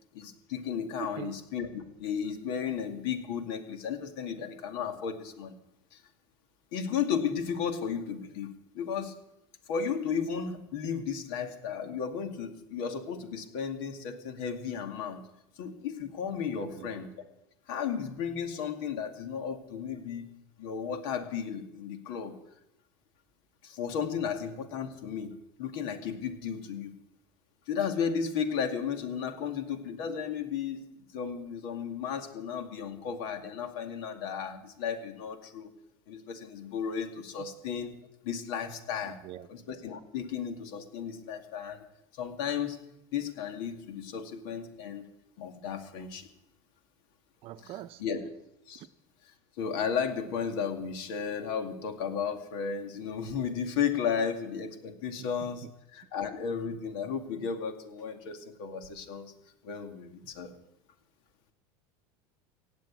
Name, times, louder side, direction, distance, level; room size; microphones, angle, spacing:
voice 1, 0.1-5.5 5.9-6.0 6.7-9.1 9.7-15.2 15.6-17.1 17.7-20.3 20.6-22.3 23.6-27.0 27.7-30.8 31.1-35.7 36.1-37.9 38.2-39.2 39.5-41.8 42.1-42.8 43.1-45.0 45.4-46.3 48.0-48.2 48.7-48.8 49.6-55.7 55.9-59.3 59.6-60.5, left 7 dB, 70° left, 2.3 m, -34 dB
voice 2, 1.0-1.4 16.6-17.0 39.0-39.5 47.4-48.0 48.7-48.9 55.2-55.7, right 14 dB, 50° right, 0.7 m, -44 dB
17.0 x 8.4 x 8.4 m
supercardioid pair, 125°, 12 cm